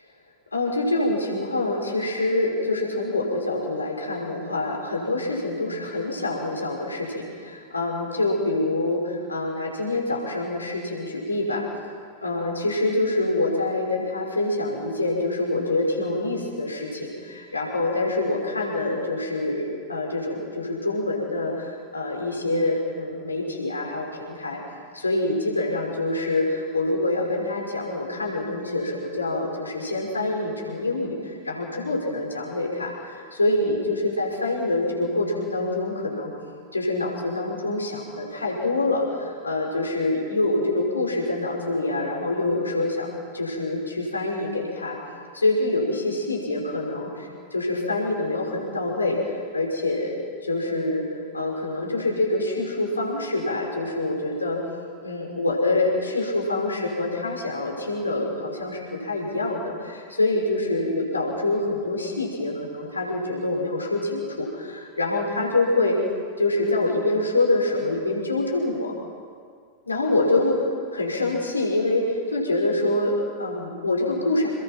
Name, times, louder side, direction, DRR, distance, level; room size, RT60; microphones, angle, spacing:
voice 1, 0.5-11.7 12.2-24.6 24.9-36.3 36.7-45.0 45.3-50.1 50.4-51.0 51.3-54.6 55.0-66.0 66.4-68.9 69.9-70.5 70.9-74.5, left 2 dB, 80° left, -1 dB, 5.5 m, -26 dB
28.5 x 21.5 x 6.0 m, 2.1 s
figure-of-eight pair, 90°, 0 cm